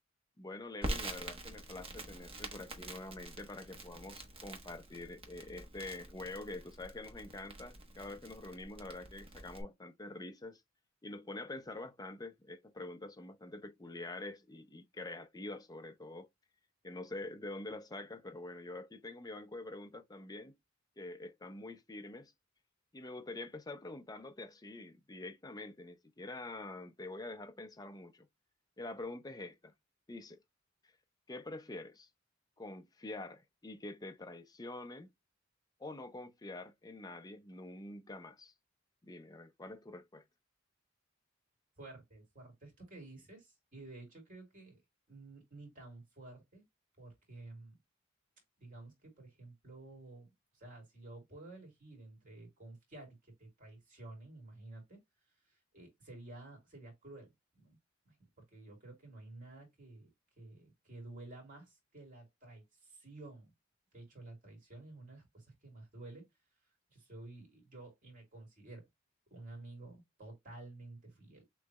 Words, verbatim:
Bueno, Lewin, la verdad es que me place tenerte por aquí nuevamente para que podamos compartir eh, este juego que tú sabes que nos encanta. Cada vez que nos reunimos, la verdad que sacamos bastantes risas y nos pone a pensar bastante. Estas preguntas son bastante peculiares y, y creativas sobre todo, que no sé de dónde las sacas, pero bueno, yo aquí tengo mi banco de preguntas también que están muy firmes. Y me gustaría empezar preguntándote así directamente, ni siquiera te voy a dejar pensar mucho. Y la pregunta es esta. Dice, ¿qué prefieres? ¿Confiar y que te traicionen o no confiar en nadie nunca más? Dime, a ver, ¿cuál es tu respuesta? Fuerte, fuerte esto que dices, y de hecho creo que ni, ni tan fuerte, porque mm, digamos que, por ejemplo, o sea, si yo puedo elegir entre confiar y que te traicionen, imagínate, eh, sería, sería cruel, ¿no? Imagín- Porque yo creo que no hay nada que, que, que duela más que la traición. De hecho, la traición es una de las cosas que más duele. Yo soy, yo y me considero un amigo totalmente fiel.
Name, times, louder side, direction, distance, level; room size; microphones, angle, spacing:
voice 1, 0.4-10.6 11.0-16.3 16.8-20.5 21.0-22.3 22.9-28.3 28.8-29.7 30.1-30.4 31.3-32.1 32.6-35.1 35.8-38.5 39.0-40.2, left 2 dB, 20° left, 0.6 m, -46 dB
Crackle, 0.8-9.6, right 1 dB, 30° right, 1.1 m, -45 dB
voice 2, 41.8-44.8 45.1-46.6 47.0-47.7 48.6-50.3 50.5-55.0 55.5-57.8 58.0-60.1 60.4-63.5 63.9-66.2 66.9-68.8 69.3-71.4, right 2 dB, 45° right, 2.8 m, -52 dB
6.4 x 3.2 x 2.3 m
head